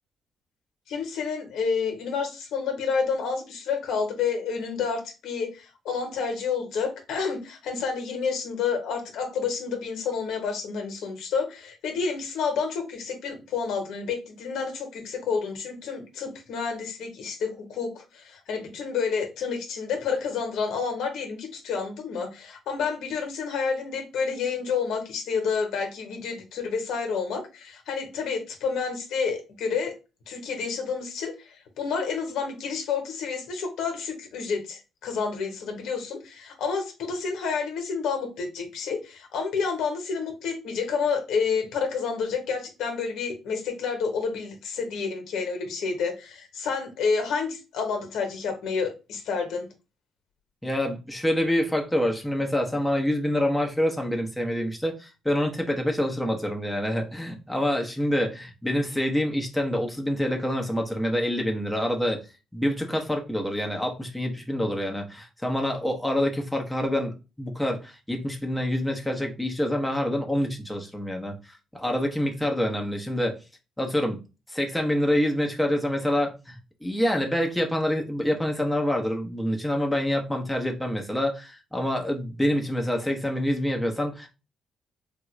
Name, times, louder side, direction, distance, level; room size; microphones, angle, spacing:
voice 1, 0.9-29.9 30.3-49.7, left 5 dB, 80° left, 1.0 m, -29 dB
voice 2, 50.6-62.2 62.5-71.3 71.7-73.4 73.8-74.2 74.5-84.3, equal, 5° left, 0.8 m, -26 dB
3.6 x 2.3 x 3.1 m
cardioid pair, 90°, 0 cm